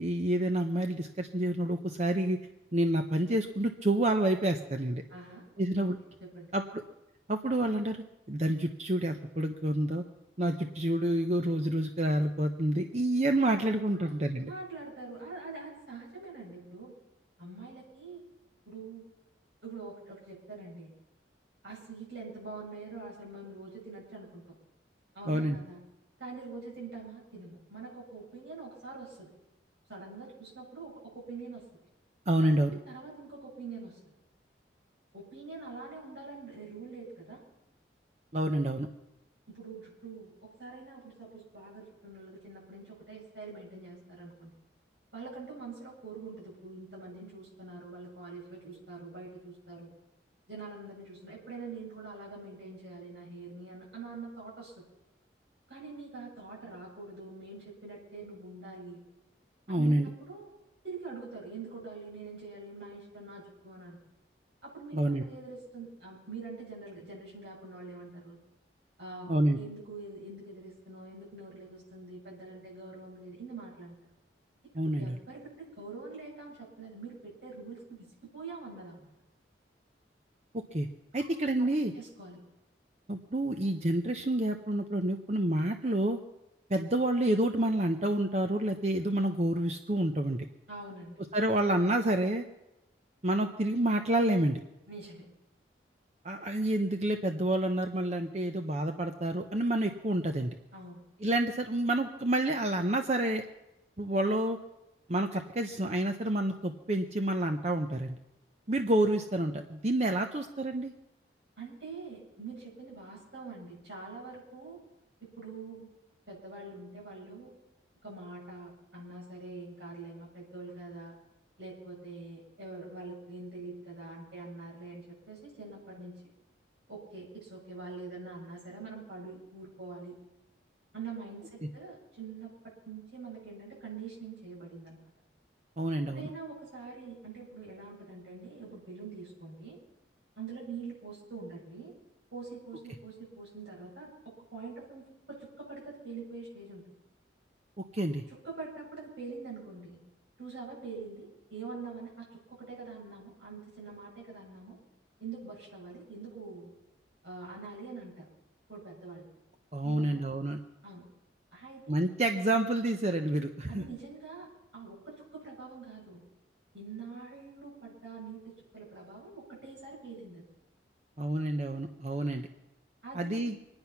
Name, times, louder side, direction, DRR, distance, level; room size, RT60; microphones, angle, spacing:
voice 1, 0.0-2.4 2.7-5.0 5.6-6.0 6.5-6.8 7.3-10.0 10.4-14.5 25.3-25.6 32.3-32.7 38.3-38.9 59.7-60.1 64.9-65.2 69.3-69.6 74.7-75.2 80.7-80.9 81.1-81.9 83.1-86.2 86.7-90.5 91.3-92.5 93.2-94.6 96.2-100.5 101.2-103.4 104.0-104.6 105.1-108.2 108.7-110.9 135.8-136.3 147.8-148.2 159.7-160.6 161.9-163.8 171.2-172.5 173.1-173.6, right 1 dB, 35° right, 5 dB, 0.8 m, -28 dB
voice 2, 5.1-5.4 6.2-6.6 13.9-14.1 14.4-16.9 17.4-18.2 18.7-19.1 19.6-20.9 21.6-24.6 25.1-25.8 26.2-29.3 29.9-31.6 32.7-34.1 35.1-37.4 39.5-44.5 45.1-49.9 50.5-54.7 55.7-59.0 59.7-60.5 60.8-64.0 64.6-68.4 69.0-74.0 75.0-79.1 81.1-81.7 81.9-82.4 90.7-91.2 94.9-95.2 100.7-101.0 111.6-114.8 115.2-115.9 116.3-117.5 118.0-121.2 121.6-126.1 126.9-130.1 130.9-135.1 136.1-139.8 140.4-141.9 142.3-146.8 148.3-150.0 150.4-154.8 155.2-156.7 157.2-158.3 158.7-159.3 159.8-160.2 160.8-161.1 161.5-161.9 163.7-166.2 166.7-170.4 173.0-173.5, right 4 dB, 75° right, -4 dB, 7.3 m, -45 dB
25.0 x 9.8 x 5.9 m, 0.93 s
head